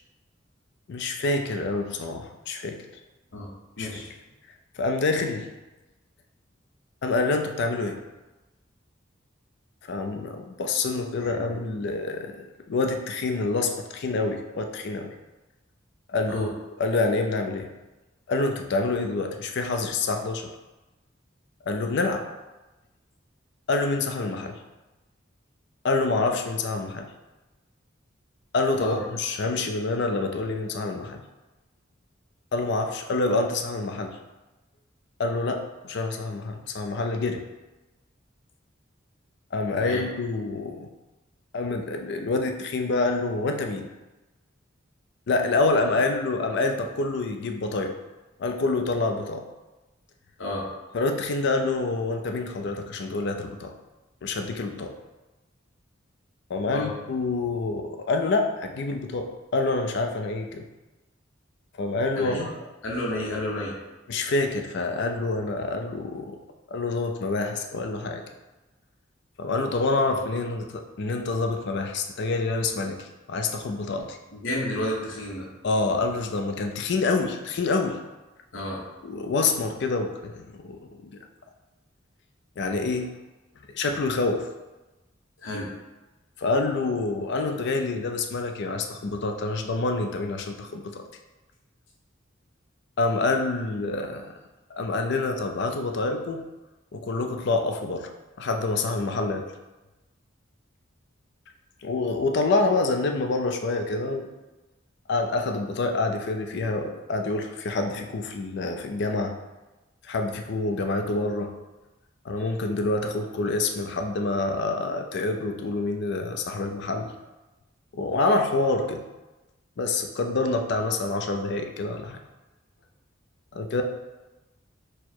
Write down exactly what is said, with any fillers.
مش فاكر قوي بصراحة، مش فاكر. اه مش فاكر. ماشي. فقام داخل، قام قال لها انتوا بتعملوا ايه؟ فقام بص له كده، قام ال- الواد التخين الأسمر، تخين قوي، واد تخين قوي، قال له اه قال له يعني ايه بنعمل ايه؟ قال له انتوا بتعملوا ايه دلوقتي؟ مش في حظر الساعة حداشر؟ قال له بنلعب. قال له مين صاحب المحل؟ قال له ما اعرفش مين صاحب المحل. قال له طب انا اه مش همشي من هنا الا لما تقول لي مين صاحب المحل. قال له ما اعرفش. قال له يبقى انت صاحب المحل. قال له لا، مش انا صاحب المحل، صاحب المحل جري. قام قايل تمام. له، قام ال- ال- الواد التخين بقى قال له هو انت مين؟ لا الاول قام قايل له، قام قايل طب كله يجيب بطايق. قال كله يطلع البطاقه. اه فالواد التخين ده قال له هو انت مين حضرتك عشان تقول لي هات البطاقه؟ مش هديك البطاقه. قام قال اه له قال له لا هتجيب البطاقه. قال له انا مش عارف انا ايه كده. فقام قال قال له له قال له ليه قال له ليه مش فاكر. فقال له انا قال له قال له ضابط مباحث او قال له حاجه. فقال له طب انا اعرف منين ان انت إن أنت ضابط مباحث؟ انت جاي لي لابس ملكي وعايز تاخد بطاقتي. جامد الواد التخين ده. اه قال له ده ما كان تخين قوي، تخين قوي، اه واسمر كده و... يعني ايه، شكله يخوف. حلو. فقال له قال له انت جاي لي لابس ملكي وعايز تاخد بطاقتي، انا مش ضمني انت مين عشان تاخد بطاقتي. قام قال قام قال لنا طب هاتوا بطايقكم وكلكم اطلعوا اقفوا بره لحد ما صاحب المحل يطلع. و- وطلعنا بقى، ذنبنا بره شويه كده. قعد اخد البطايق، قعد يفر فيها، قعد يقول في حد فيكم في ال- في الجامعه، في حد فيكم جامعته بره؟ انا ممكن دلوقتي اخدكم الاسم لحد ما تقدروا تقولوا مين صاحب المحل. وعمل حوار كده. بس قدرنا بتاع مثلا عشر دقايق كده ولا حاجه. بعد كده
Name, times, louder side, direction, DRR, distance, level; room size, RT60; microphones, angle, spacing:
voice 1, 0.9-2.8 3.8-3.9 4.8-5.5 7.0-8.0 9.9-15.1 16.1-16.5 16.8-17.7 18.3-20.5 21.7-22.2 23.7-24.6 25.8-27.1 28.5-31.2 32.5-34.2 35.2-37.4 39.5-40.9 41.5-43.9 45.3-47.9 48.4-49.5 50.9-53.7 54.2-55.0 56.5-60.6 61.8-62.5 64.1-66.4 66.7-68.2 69.4-74.2 75.6-78.0 79.0-81.2 82.6-83.1 83.7-84.5 86.4-91.0 93.0-94.3 94.7-96.4 96.9-98.1 98.4-99.5 101.8-104.3 105.1-109.4 110.1-111.5 112.2-117.1 117.9-119.0 119.8-122.2 123.5-123.8, left 3 dB, 60° left, 5 dB, 0.4 m, -27 dB
voice 2, 3.8-4.1 11.2-11.5 16.3-16.5 28.8-29.0 39.8-40.0 50.4-50.7 56.7-56.9 62.2-62.5 62.8-63.7 74.0-75.5 78.5-78.8 85.4-85.7, left 1 dB, 85° left, -3 dB, 1.0 m, -31 dB
4.4 x 2.1 x 4.3 m, 1.1 s
head